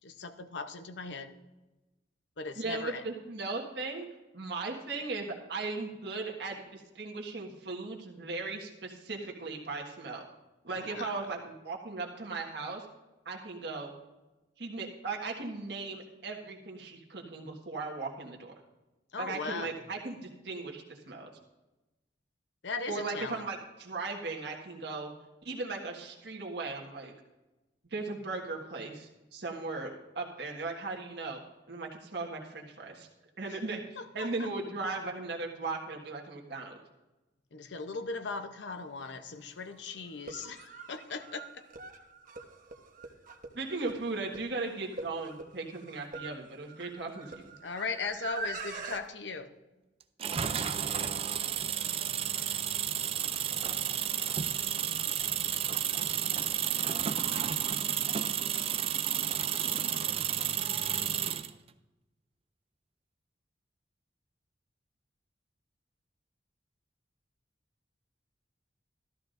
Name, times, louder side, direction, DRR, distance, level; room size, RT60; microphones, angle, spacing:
voice 1, 0.0-1.3 2.4-3.0 10.7-11.1 19.1-19.8 22.6-23.4 33.5-33.6 34.0-34.5 37.5-41.6 47.6-49.5, left 4 dB, 75° left, 9 dB, 0.8 m, -38 dB
voice 2, 2.5-4.0 4.3-10.2 10.6-12.8 13.2-13.9 14.6-18.5 19.2-21.3 22.9-25.1 25.4-27.1 27.8-31.4 31.7-33.1 33.4-33.8 34.1-36.8 43.5-47.4, right 3 dB, 65° right, 0 dB, 1.6 m, -37 dB
sound 1, 39.0-39.1 40.1-49.0, right 3 dB, 50° right, 1.0 m, -44 dB
sound 2, 50.2-61.5, right 9 dB, 30° right, 0.4 m, -31 dB
14.0 x 13.0 x 2.6 m, 1.1 s
head